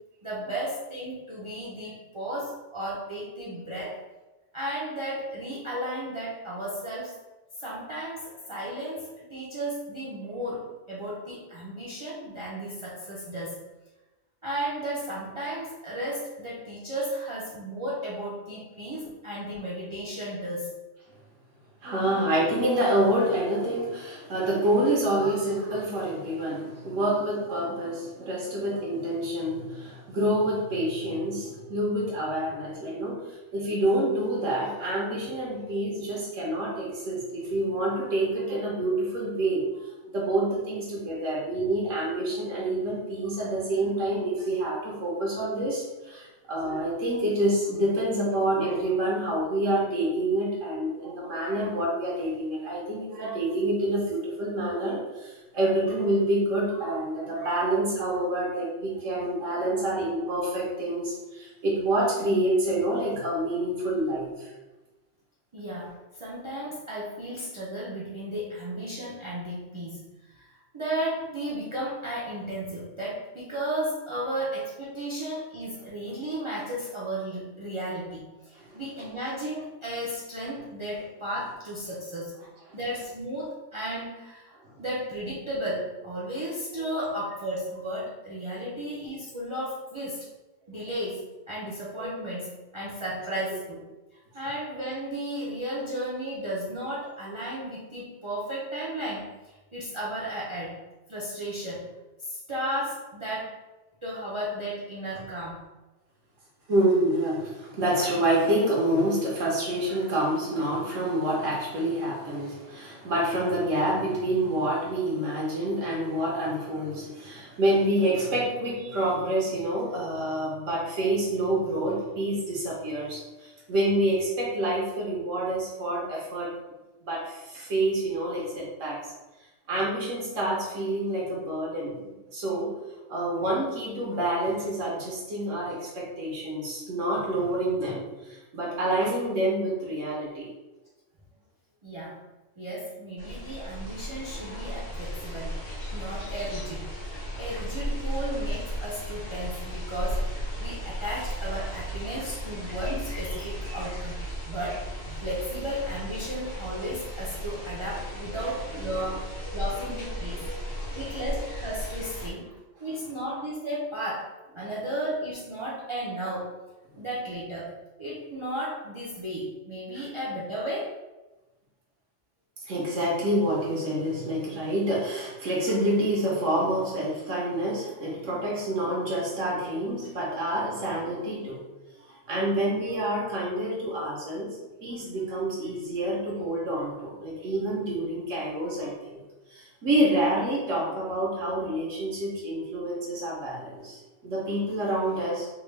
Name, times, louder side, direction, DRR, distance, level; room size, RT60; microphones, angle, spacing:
voice 1, 0.2-4.0 4.5-7.1 7.6-13.6 14.4-20.7 65.5-82.3 82.7-84.5 84.8-90.2 90.7-93.8 94.1-100.8 101.1-101.9 102.2-103.6 104.0-105.6 141.8-142.2 142.6-145.5 145.9-146.9 147.4-160.5 160.9-162.4 162.8-164.3 164.5-166.6 167.0-167.7 168.0-170.9, right 1 dB, 35° right, -7 dB, 0.5 m, -34 dB
voice 2, 21.8-33.2 33.5-64.5 78.6-78.8 84.6-84.7 86.8-86.9 90.7-90.8 92.0-92.2 106.7-126.5 127.1-129.0 129.7-132.7 133.1-140.5 159.0-159.2 160.8-161.0 169.9-170.0 172.7-181.6 182.1-189.2 189.5-195.5, right 1 dB, 70° right, -4 dB, 1.2 m, -27 dB
sound 1, 143.2-162.3, equal, 45° left, 1.1 m, -35 dB
3.6 x 2.2 x 3.2 m, 1.1 s
omnidirectional pair, 1.3 m